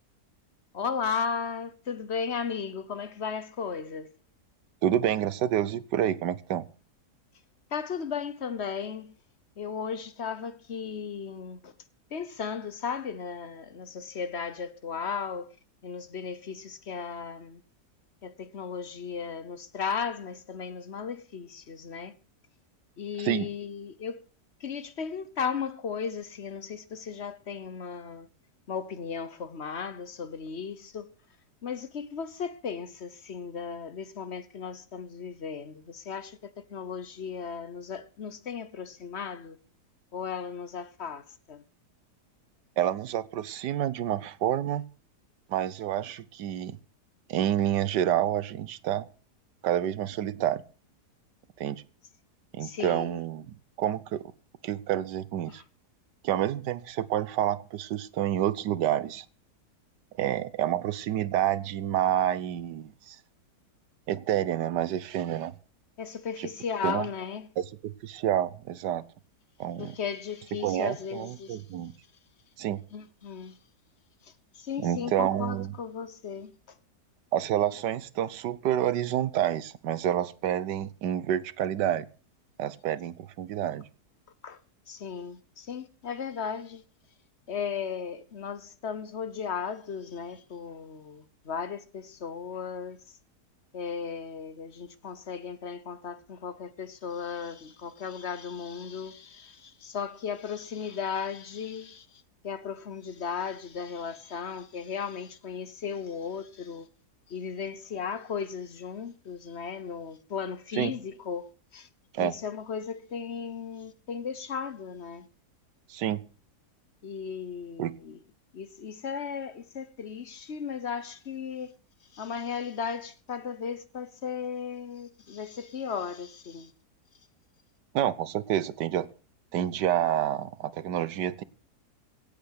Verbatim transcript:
Olá, tudo bem, amigo? Como é que vai as coisas? Tudo bem, graças a Deus. E por aí, como é que estão? Tá tudo bem também. Eu hoje estava aqui pensando, sabe, na, na sociedade atual e nos benefícios que a, que a tecnologia nos traz, mas também nos malefícios, né? Sim. E eu queria te perguntar uma coisa, assim, eu não sei se você já tem uma, uma opinião formada sobre isso, mas o que que você pensa, assim, da, desse momento que nós estamos vivendo? Você acha que a tecnologia nos, a- nos tem aproximado ou ela nos afasta? Ela nos aproxima de uma forma, mas eu acho que, em linha geral, a gente está cada vez mais solitário, entende? Sim, Então, como que, eu- o que eu quero dizer com isso? Que ao mesmo tempo que você pode falar com pessoas que estão em outros lugares, é, é uma proximidade mais etérea, né? Mais efêmera. é Tipo, você superficial, não né? é superficial, exato. Então, Porque é se difícil às conhece, mas vezes. gente. Sim. Hum, sim, sim, concordo Então, com você. as relações estão super horizontais, mas elas perdem em verticalidade, elas perdem em profundidade. Sim, sim, é verdade. É, nós estamos rodeados, né, por várias pessoas. É, a gente consegue entrar em contato com qualquer pessoa em qualquer lugar do mundo. Só que a proximidade, que é a profundidade da relação, que é realmente conhecer o outro e vivenciar coisas juntos, né, no plano Sim, físico, é, isso é uma coisa que tem, tem deixado, né? sim. Por- E isso, isso é, isso é triste, mas acho que é uma realidade que cada vez vai ser, vai ser pior, assim. Não, com certeza, tende a, tende a, a tecnologia tem-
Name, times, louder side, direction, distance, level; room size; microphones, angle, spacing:
voice 1, 0.7-4.1 7.7-9.1 9.6-11.7 12.1-15.6 15.8-17.6 18.2-22.2 23.0-24.2 24.6-28.3 28.7-31.1 31.6-39.6 40.1-41.6 52.6-53.2 55.5-55.6 66.0-67.5 69.8-71.6 72.9-73.6 74.2-76.5 84.4-84.6 84.9-86.8 87.5-93.2 93.7-106.9 107.3-111.9 112.2-115.3 117.0-118.2 118.5-121.7 122.1-126.7, left 6 dB, 45° left, 1.1 m, -36 dB
voice 2, 4.8-6.7 23.2-23.5 42.8-44.8 45.5-46.8 47.3-49.1 49.6-50.6 51.6-51.8 52.5-53.5 53.8-54.2 54.6-55.6 56.2-59.2 60.2-63.2 64.1-65.5 66.4-66.5 66.8-67.1 67.6-69.0 69.6-70.0 70.6-71.9 72.6-72.8 74.8-75.7 77.3-82.1 82.6-83.8 110.8-110.9 112.1-112.3 115.9-116.2 117.8-117.9 127.9-129.1 129.5-131.4, right 11 dB, 80° right, 1.5 m, -28 dB
17.0 x 8.8 x 6.5 m
omnidirectional pair, 1.8 m